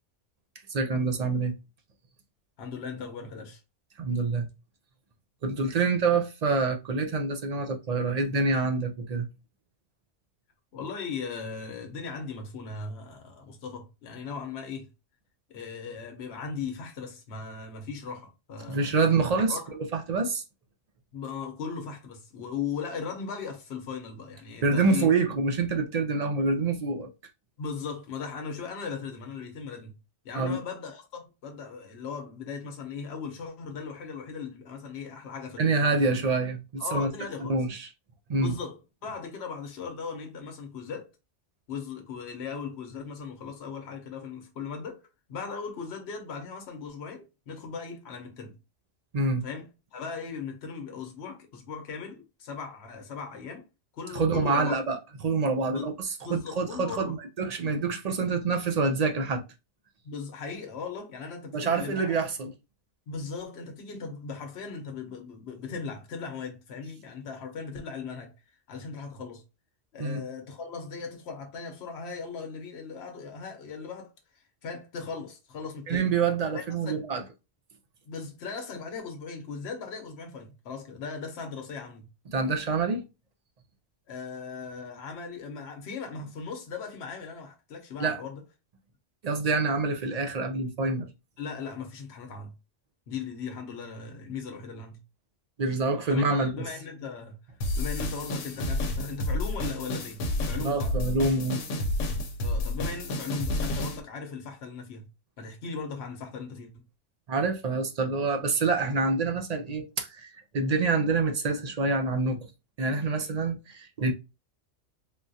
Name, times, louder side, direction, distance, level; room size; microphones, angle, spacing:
voice 1, 0.7-1.6 4.0-4.5 5.4-9.3 18.7-19.6 19.9-20.4 24.6-27.1 30.3-30.6 35.6-37.1 37.5-37.9 38.3-38.5 49.1-49.4 54.1-59.4 61.5-62.5 70.0-70.2 75.9-77.2 82.3-83.1 88.0-88.2 89.2-91.1 95.6-96.5 100.6-101.6 107.3-112.5 112.8-114.1, right 3 dB, 50° right, 0.5 m, -26 dB
voice 2, 2.6-3.6 10.7-14.9 15.5-18.9 19.5-19.6 21.1-25.1 27.6-29.9 30.2-36.2 36.8-37.5 38.4-41.1 41.7-45.0 45.3-48.6 49.4-53.7 53.9-54.8 55.7-55.9 56.2-57.2 60.0-62.2 63.1-68.3 68.7-69.4 69.9-74.1 74.6-76.1 76.5-77.2 78.1-82.1 84.1-88.4 91.4-92.5 93.1-95.0 96.1-97.4 97.8-101.0 102.4-105.1 105.4-106.8, left 5 dB, 65° left, 1.0 m, -38 dB
sound 1, 97.6-104.0, left 1 dB, 90° left, 1.0 m, -30 dB
3.7 x 2.4 x 2.7 m
omnidirectional pair, 1.2 m